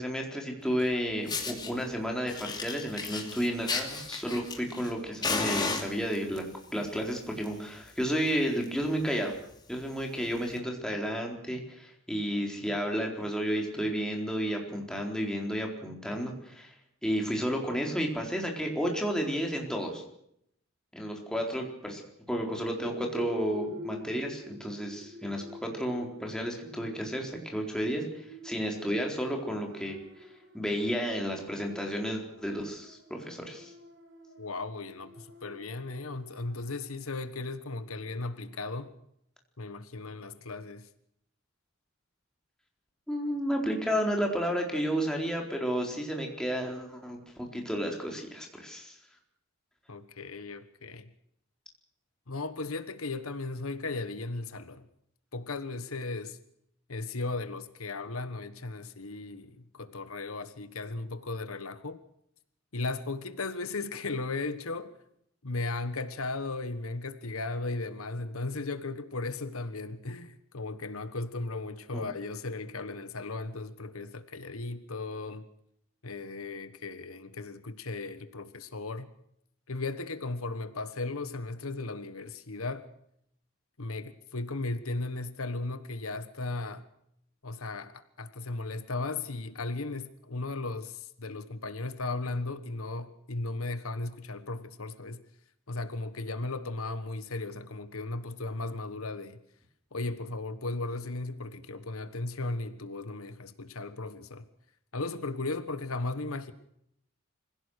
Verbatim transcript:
semestre sí tuve una semana de parciales en la que no estudié nada, solo fui con lo que sabía de la- las clases, porque como- yo soy, el- yo soy muy callado, yo soy muy que yo me siento hasta adelante y si habla el profesor yo ahí estoy viendo y apuntando y viendo y apuntando y fui solo con eso y pasé, saqué ocho de diez en todos, en los cuatro, parci- porque solo tengo cuatro materias, entonces en las cuatro parciales que tuve que hacer saqué ocho de diez sin estudiar, solo con lo que veía en las presentaciones de los profesores. Wow, oye, no, pues súper bien, ¿eh? Ent- Entonces sí se ve que eres como que alguien aplicado, me imagino, en las clases. Mm, aplicado no es la palabra que yo usaría, pero sí se me quedan un poquito las cosillas, pues. Ok, ok. No, pues fíjate que yo también soy calladilla en el salón. Pocas veces he sido de los que hablan o echan así cotorreo, así que hacen un poco de relajo. Y las poquitas veces que lo he hecho, me han cachado y me han castigado y demás. Entonces yo creo que por eso también, como que no acostumbro mucho a Mm. yo ser el que habla en el salón, entonces prefiero estar calladito, eh, que, que se escuche el profesor. Y fíjate que conforme pasé los semestres de la universidad, me fui convirtiendo en este alumno que ya hasta, o sea, hasta se molestaba si alguien, es, uno de los, de los compañeros estaba hablando y no, y no me dejaban escuchar al profesor, ¿sabes? O sea, como que ya me lo tomaba muy serio, o sea, como que una postura más madura de, oye, por favor, puedes guardar silencio porque quiero poner atención y tu voz no me deja escuchar al profesor. Algo súper curioso porque jamás me imaginé.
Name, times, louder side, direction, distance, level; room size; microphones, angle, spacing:
voice 1, 0.0-6.5 6.7-9.3 9.7-16.7 17.0-20.0 20.9-22.0 22.3-30.3 30.5-33.7 43.1-48.9 71.9-72.0, equal, 5° left, 4.1 m, -32 dB
Fire, 0.8-0.9 1.3-1.7 2.3-4.9 5.2-6.4 7.2-7.5 7.8-7.9 8.3-8.4 8.6-8.9 9.4-9.5 10.4-10.5, left 4 dB, 20° left, 2.7 m, -33 dB
yelping man, 22.8-37.0, equal, 60° right, 4.0 m, -47 dB
voice 2, 34.4-38.9 39.6-40.9 49.9-51.1 52.3-54.9 55.3-56.4 56.9-62.0 62.7-64.9 65.4-75.5 76.0-79.1 79.7-82.9 83.8-86.8 87.4-95.2 95.7-99.4 99.9-104.4 104.9-106.5, left 3 dB, 85° left, 1.4 m, -36 dB
25.0 x 16.5 x 6.5 m
head